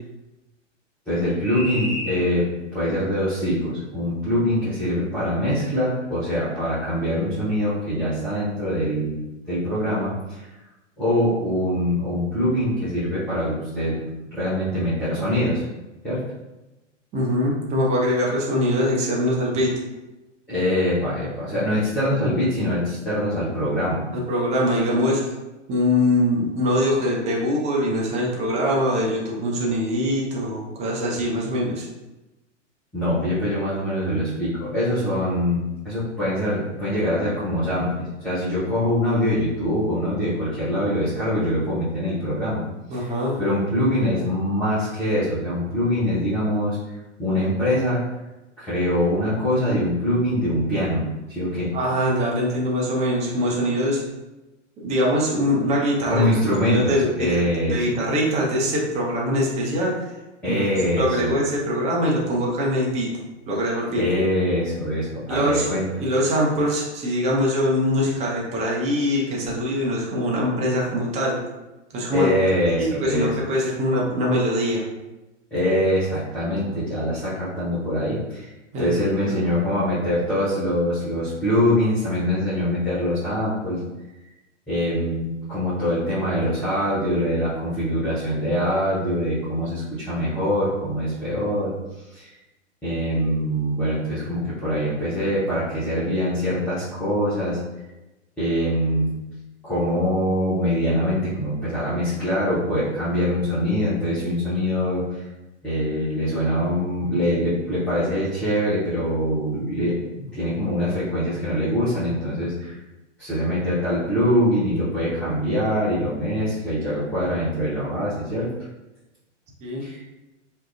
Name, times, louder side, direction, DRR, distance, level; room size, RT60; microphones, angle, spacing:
voice 1, 1.1-9.2 9.5-10.5 11.0-14.0 14.3-15.6 16.0-16.2 20.5-24.0 32.9-42.6 42.9-43.1 43.4-46.8 47.2-48.0 48.6-51.8 56.0-58.0 60.4-61.3 63.9-65.8 72.1-73.3 75.5-78.5 78.8-83.8 84.7-91.7 92.1-92.3 92.8-97.6 98.4-99.2 99.6-105.2 105.6-112.8 113.2-118.5 119.8-120.0, equal, 5° left, -13 dB, 0.3 m, -23 dB
voice 2, 17.1-19.8 24.1-25.3 25.7-31.9 42.9-43.3 51.7-54.0 54.8-56.2 56.6-60.0 60.5-60.6 61.0-63.1 63.5-64.0 65.3-65.7 66.0-71.4 71.9-72.3 72.8-74.8 78.7-78.9 79.2-79.4 119.6-119.8, equal, 20° right, -3 dB, 0.7 m, -23 dB
4.7 x 2.2 x 2.4 m, 1.0 s
figure-of-eight pair, 110°, 37 cm